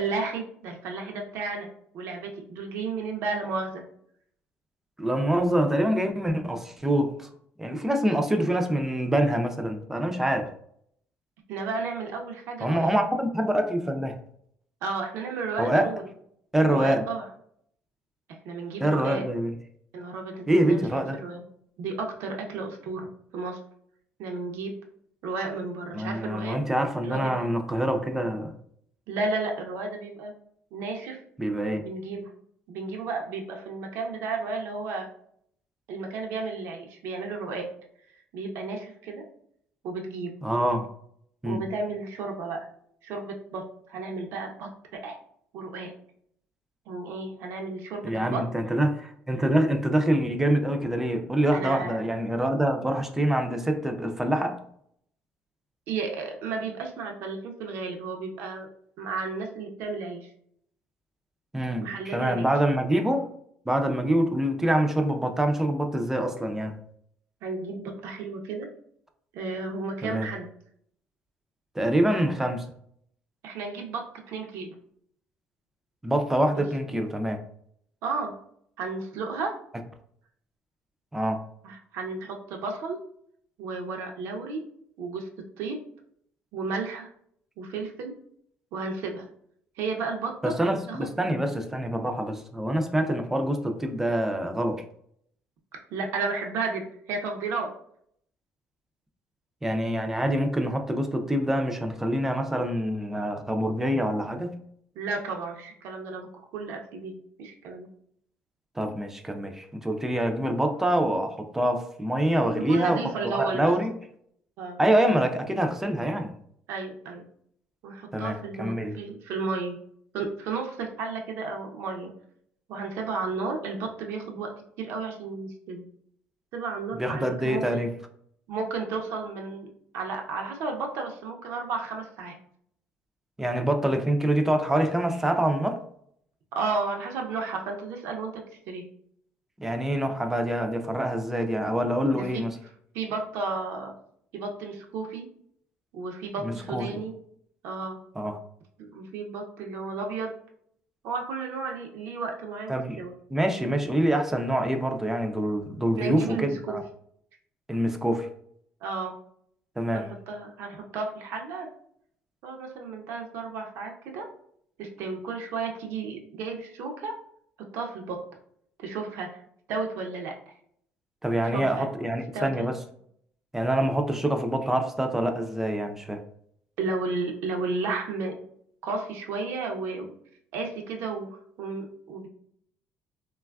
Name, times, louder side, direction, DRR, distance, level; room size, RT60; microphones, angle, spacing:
voice 1, 0.0-1.7 1.9-3.8 11.5-12.9 14.8-16.0 16.7-17.3 18.4-19.2 19.9-21.4 21.8-23.1 23.3-23.6 24.2-24.7 25.2-26.6 27.0-27.3 29.1-30.3 30.7-31.2 31.8-32.3 32.7-35.1 35.9-37.6 38.3-39.2 39.8-40.3 41.4-42.7 43.0-43.6 43.9-44.7 45.0-45.2 45.5-45.9 46.9-48.4 51.5-52.0 55.9-58.7 59.0-60.3 61.8-62.5 67.4-68.7 69.3-70.5 73.4-74.7 76.5-76.6 78.0-78.3 78.8-79.5 81.6-83.0 83.6-84.6 85.0-85.3 85.6-85.8 86.5-87.1 87.6-88.1 88.7-89.3 89.8-90.5 90.9-91.1 95.9-97.7 105.0-107.9 112.7-113.7 114.6-114.8 116.7-117.3 117.8-119.8 120.1-122.1 122.7-124.5 124.8-125.8 126.5-127.8 128.5-129.7 129.9-132.3 136.5-138.8 142.1-143.9 144.3-145.3 145.9-147.2 147.6-148.0 148.8-150.3 151.0-152.7 153.0-153.1 156.0-156.8 158.8-159.2 159.9-161.7 162.4-164.2 164.8-167.1 167.7-168.2 168.8-169.4 169.7-170.5 171.5-171.9 172.3-172.7 176.8-178.3 178.8-180.1 180.5-181.3 181.6-182.3, right 4 dB, 75° right, 2 dB, 0.5 m, -33 dB
voice 2, 5.0-7.3 7.6-10.5 12.6-14.2 15.6-15.9 16.5-17.0 18.8-19.5 20.5-21.2 25.9-28.6 31.4-31.8 40.4-40.9 41.4-41.6 48.0-54.6 61.5-63.3 63.7-66.7 70.0-70.3 71.8-72.7 76.0-77.4 81.1-81.4 90.4-94.8 99.6-104.6 108.8-113.9 114.8-116.3 118.1-118.9 126.9-127.9 133.4-135.8 139.6-142.5 146.4-147.0 148.2-148.4 152.7-153.0 153.3-156.8 157.7-158.3 159.8-160.0 171.2-172.8 173.5-176.2, right 1 dB, 10° right, 5 dB, 0.4 m, -25 dB
3.2 x 2.3 x 2.2 m, 0.67 s
cardioid pair, 120°, 4 cm